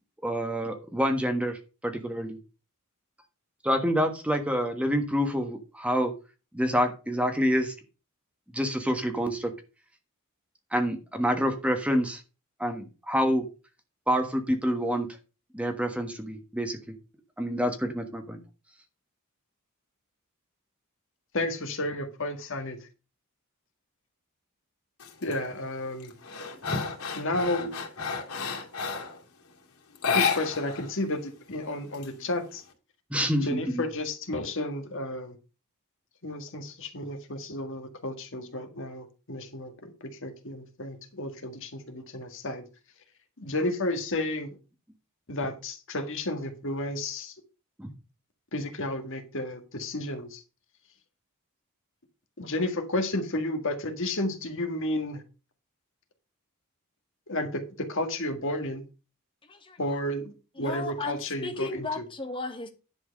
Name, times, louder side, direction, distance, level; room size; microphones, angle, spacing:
voice 1, 0.2-2.4 3.6-6.1 6.5-7.7 8.5-9.5 10.7-12.2 12.6-13.5 14.1-15.1 15.5-16.9 17.4-18.4 33.1-33.8 47.8-47.9, equal, 5° right, 1.4 m, -27 dB
voice 2, 21.3-22.8 25.2-26.1 27.2-27.7 30.1-32.6 33.4-35.4 36.2-42.6 43.4-44.5 45.3-47.4 48.5-50.4 52.4-55.2 57.3-58.8 59.8-62.0, left 1 dB, 60° left, 1.7 m, -32 dB
sound 1, 25.0-25.4 25.8-29.2 29.9-30.9 31.2-31.3 31.7-32.6, left 5 dB, 90° left, 2.7 m, -31 dB
voice 3, 59.4-59.8 60.6-62.7, left 3 dB, 25° left, 1.5 m, -35 dB
10.5 x 4.6 x 6.5 m
head